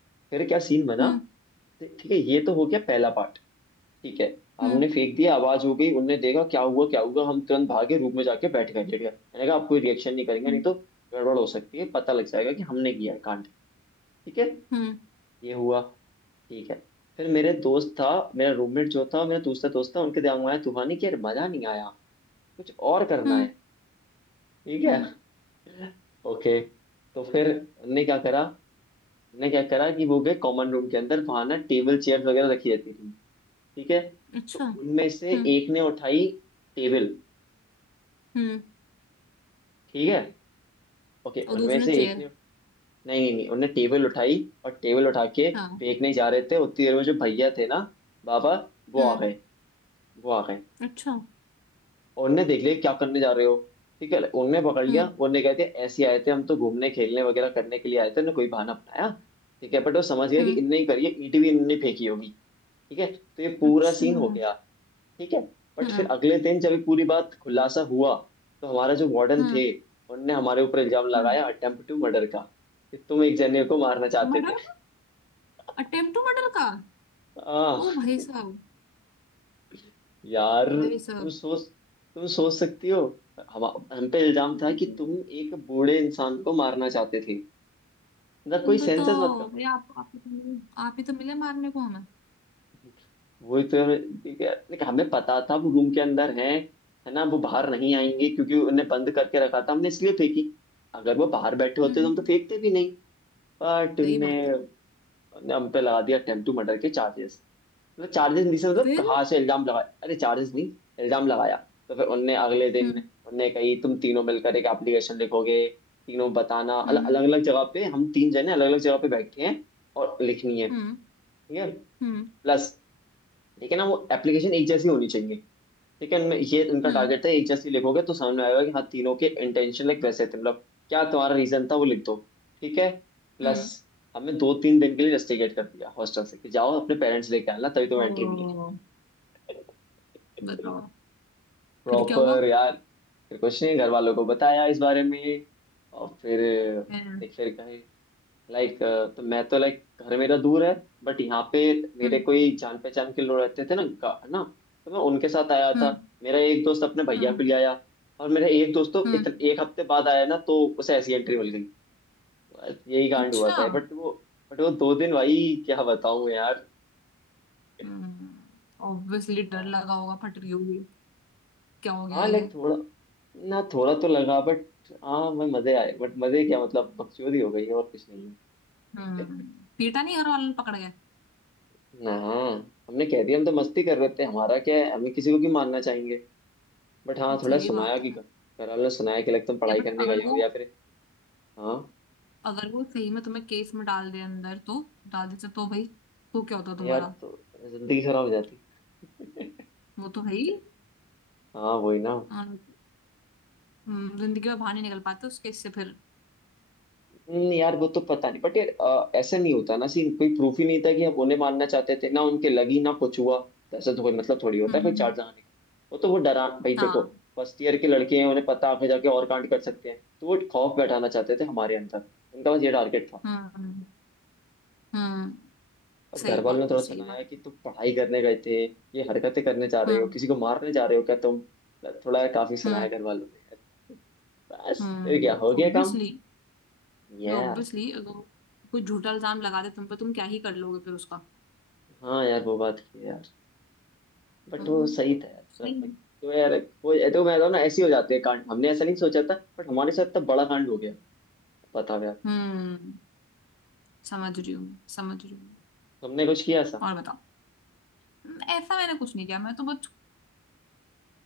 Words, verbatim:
फिर क्या सीन बना। हम्म। ठीक है, ये तो हो गया पहला पार्ट। ठीक है, हम्म। हमने फेंक दिया, आवाज हो गई, उनने देखा क्या हुआ क्या हुआ, हम तुरंत भागे रूम में जाके बैठ गए, लेट गए। मैंने कहा आप कोई रिएक्शन नहीं करेंगे, नहीं हम्म। तो गड़बड़ हो सकती है, पता लग जाएगा कि हमने किया है कांड। ठीक है, हम्म। ये हुआ। ठीक है, फिर मेरे दोस्त था, मेरा रूममेट जो था, मेरा दूसरा दोस्त था, उनके दिमाग में आया तूफानी कि यार मजा नहीं आया, कुछ और करना है। हम्म। ठीक है, हम्म। ओके। तो फिर उनने क्या करा, उनने क्या करा कि वो गए कॉमन रूम के अंदर, वहां ना टेबल चेयर वगैरह रखी रहती थी। ठीक है, तो अच्छा। उनमें से हम्म। एक ने उठाई टेबल। हम्म। ठीक है, ओके, और उनमें दूसरे से एक चेयर। ने, नहीं नहीं नहीं, उनने टेबल उठाई, और टेबल उठा के हाँ। फेंकने जा रहे थे, उतनी देर में जो भैया थे ना, बाबा, वो आ हम्म। गए। वो आ गए, अच्छा। और उनने देख लिया क्या करने जा रहे हो। ठीक है, उनने पकड़ लिया, हम्म। उनने कहते ऐसे ही आए थे हम तो, घूमने खेलने वगैरह करने के लिए आए थे, उन्होंने कोई बहाना बनाया। ठीक है, बट वो समझ गया कि हम्म। इनने ही करी है, ईंट भी इनने फेंकी होगी। ठीक है, तो ये पूरा अच्छा। सीन हो गया। ठीक है, बट फिर हम्म। अगले दिन जब ये पूरी बात खुलासा हुआ, तो हमारा जो वार्डन हम्म। थे, उनने हमारे ऊपर इल्जाम हम्म। लगाया अटेम्प्ट टू मर्डर का, कि तुम एक जने को मारना चाहते थे। मर्डर? अटेम्प्ट टू मर्डर का? ओ हाँ, भाई साहब। यार भाई तुम साहब। सोच तुम सोच सकती हो, हम हम पे इल्जाम था कि तुम एक बूढ़े इंसान को मारना चाहते थे। मतलब कोई तुम पे तो, सेंसेस मत करो। ये आप आप ही तो मिले, आप ही तो मिले मारने को हमें। वही तो हमें- ठीक है, लेकिन हमें पता था वो रूम के अंदर हैं, है ना, वो बाहर नहीं आएंगे, क्योंकि उन्हें बंद करके रखा था, हमने इसलिए फेंकी। अगर वो बाहर बैठे होते तो हम हम्म। तो फेंकते भी नहीं। बट सही उनने बात है। उनने हम पे लगा दिया अटेम्प्ट टू मर्डर के चार्जेस। मतलब चार्जेस नहीं से, मतलब फिर? कहाँ से इल्जाम लगाया, अरे चार्जेस नहीं, इल्जाम लगाया। तो फिर उनने अगले दिन हम्म। उनने कही तुम तीनों मिलकर एक एप्लीकेशन लिखोगे, तीनों बताना, हम्म। अलग अलग जगह पे, हम तीन जने अलग अलग जगह पे बैठे हैं, और लिखनी है। हम्म। ठीक है, हम्म। प्लस, ठीक है ना, वो एप्लीकेशन एक जैसी होनी चाहिए। ठीक है, उनमें ये उनका हम्म। टारगेट था, एक जैसी लिखोगे तो समझ में आएगा कि हाँ तीनों के इंटेंशन लाइक वैसे थे, मतलब क्या तुम्हारा रीजन था वो लिख दो। ठीक है, प्लस हम्म। हमें दो तीन दिन के लिए रस्टिकेट कर दिया हॉस्टल से, कि जाओ अपने पेरेंट्स लेके आना, तभी तो एंट्री मिलेगी। ओ, बताओ। फिर क्या हुआ? प्रॉपर यार। फिर कुछ नहीं, घर वालों को बताया इस बारे में, और फिर हम्म। एक फिर कहे लाइक, तो मैं तो लाइक घर मेरा दूर है, बट यहाँ पे मेरे हम्म। कोई जान पहचान के लोग रहते थे ना, का- है ना, तो मैं उनके साथ आया था। हम्म। मेरा एक दोस्त अपने भैया को हम्म। ले आया, और मेरा एक दोस्त तो हम्म। इत, एक हफ्ते बाद आया ना, तो उसे ऐसी एंट्री मिल गई। बस यही कांड हुआ अच्छा। था, बट वो बट वो दो दिन भाई क्या बताऊं यार। हम्म। ऑब्वियसली डर लगा होगा, फट रही होगी, क्या हो गया हाँ ये। लाइक थोड़ा, ना थोड़ा तो लगा, बट हाँ मैं मजे आए, बट मजे क्या, मतलब बकचोदी हो गई और कुछ नहीं है। हम्म। पीटा नहीं घर वालों ने पकड़ गए? ना, हमने कह दिया हम तो मस्ती कर रहे थे, हमारा क्या है, हमें किसी को क्यों मानना चाहेंगे। बट हाँ थोड़ा सही सुनाया बात कि, है। घर वालों ने सुनाया कि लाइक तुम या पढ़ाई बट करने अगर गए हो वो, या फिर, हाँ। अगर वो सही में तुम्हें केस में डाल दे अंदर, तो डाल देते तो भाई, तो क्या होता यार तुम्हारा? तो जिंदगी खराब हो जाती। वो तो है ही। हाँ वही ना। हाँ, हम्म, जिंदगी में बाहर नहीं निकल पाते उस केस से फिर। हम्म, यार वो तो पता नहीं, बट यार अ, ऐसा नहीं होता ना सीन, कोई प्रूफ ही नहीं था कि हम उन्हें मानना चाहते थे, ना उनके लगी ना कुछ हुआ, तो ऐसा तो कोई मतलब थोड़ी होता है कोई हम्म। चार्ज लगाने का। वो तो वो डरा भाई, देखो हाँ। फर्स्ट ईयर के लड़के हैं, उन्हें पता आगे जाके और कांड कर सकते हैं, तो वो खौफ बैठाना चाहते थे हमारे अंदर, उनका बस ये टारगेट था। हम्म। हम्म। और घर सही वालों ने बात है, थोड़ा सही सुनाया बात। कि तुम पढ़ाई करने गए थे, ये हरकतें करने जा रहे हो, हम्म। किसी को मारने जा रहे हो क्या तुम, थोड़ा काफी सुनाया हम्म। घर वालों ने यार। बस फिर क्या हम्म। हो गया काम। ऑब्वियसली। या, ऑब्वियसली अगर कोई झूठा इल्जाम लगा दे तुम पे, तुम क्या ही कर लोगे फिर उसका। हाँ यार वो बात की है यार, बट वो हम्म। सही था यार सही सब। है। तो यार वो ये तो मैं बताऊं ना, ऐसे ही हो जाते हैं कांड, हमने ऐसा नहीं सोचा था, बट हमारे साथ तब बड़ा कांड हो गया। बताओ यार, हम्म। समझ रही हूँ, समझ रही हूँ। तुमने कुछ किया ऐसा। और बताओ। ऐसा मैंने कुछ नहीं किया, मैं तो बस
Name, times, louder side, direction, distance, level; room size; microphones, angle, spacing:
voice 1, 0.3-1.1 1.8-3.3 4.0-10.7 11.1-13.4 14.4-14.6 15.4-15.9 16.5-16.8 17.2-21.9 22.8-23.5 24.7-25.1 25.7-25.9 26.2-26.7 27.1-28.5 29.3-33.1 33.8-34.1 34.8-36.4 36.8-37.2 39.9-40.3 41.2-42.3 43.1-45.5 45.8-47.9 48.2-49.3 50.2-50.6 52.2-53.6 54.0-59.1 59.6-62.3 62.9-64.5 65.2-65.5 65.8-68.2 68.6-69.8 70.1-72.4 73.1-74.3 77.4-77.9 80.2-80.9 81.2-81.6 82.2-83.1 83.5-87.4 88.5-89.3 93.4-96.6 97.1-100.5 100.9-102.9 103.6-104.6 105.3-107.3 108.0-110.7 111.0-111.6 111.9-113.0 113.3-115.7 116.1-119.6 120.0-120.7 121.5-121.8 122.4-122.7 123.6-125.4 126.0-130.6 130.9-132.2 132.6-133.0 133.4-133.7 134.1-138.4 139.5-139.6 140.6-140.7 141.9-142.7 143.4-145.4 145.9-146.8 147.4-147.8 148.5-154.5 154.9-155.9 156.2-157.8 158.2-159.1 159.4-161.7 162.6-164.1 164.5-166.6 172.1-172.8 173.3-174.6 175.0-178.3 181.9-182.6 182.9-186.2 187.1-188.1 188.6-190.5 191.6-191.9 196.8-197.3 197.6-198.4 199.4-199.5 201.5-202.3 207.3-215.3 215.9-217.0 217.4-222.0 222.3-223.1 226.1-227.2 227.6-228.7 228.9-231.4 231.8-233.2 234.6-234.8 235.0-235.9 237.1-237.6 242.0-243.2 244.5-245.3 245.6-245.7 246.2-251.0 251.7-252.2 256.0-256.8, left 2 dB, 20° left, 0.7 m, -24 dB
voice 2, 34.3-34.8 35.3-35.5 38.3-38.7 41.5-42.2 45.5-45.8 49.0-49.2 50.8-51.2 54.9-55.1 60.4-60.6 63.6-64.4 65.8-66.1 69.4-69.6 71.1-71.4 74.2-74.7 75.8-76.9 77.8-78.6 80.7-81.3 84.7-85.0 88.6-92.1 97.9-98.2 101.8-102.1 104.0-104.3 108.8-109.2 112.8-113.0 116.8-117.2 120.7-121.0 122.0-122.3 126.8-127.1 133.4-133.7 138.0-138.8 140.4-140.9 141.9-142.4 146.9-147.2 152.0-152.3 155.7-156.0 157.2-157.4 159.0-159.3 163.2-163.8 167.8-168.5 168.8-170.9 171.8-172.5 178.9-180.9 187.3-187.9 189.7-190.5 192.4-194.8 195.1-195.9 196.3-197.1 200.0-200.6 202.3-202.6 203.9-206.0 214.7-215.1 216.8-217.1 223.2-223.9 224.9-225.5 226.2-226.6 226.9-227.2 229.9-230.1 232.6-232.9 234.8-236.2 237.2-238.3 238.7-241.2 244.6-245.0 245.6-246.0 252.2-253.0 254.0-255.6 256.8-257.2 258.2-259.9, left 5 dB, 80° left, 0.6 m, -30 dB
6.5 x 4.2 x 4.6 m
head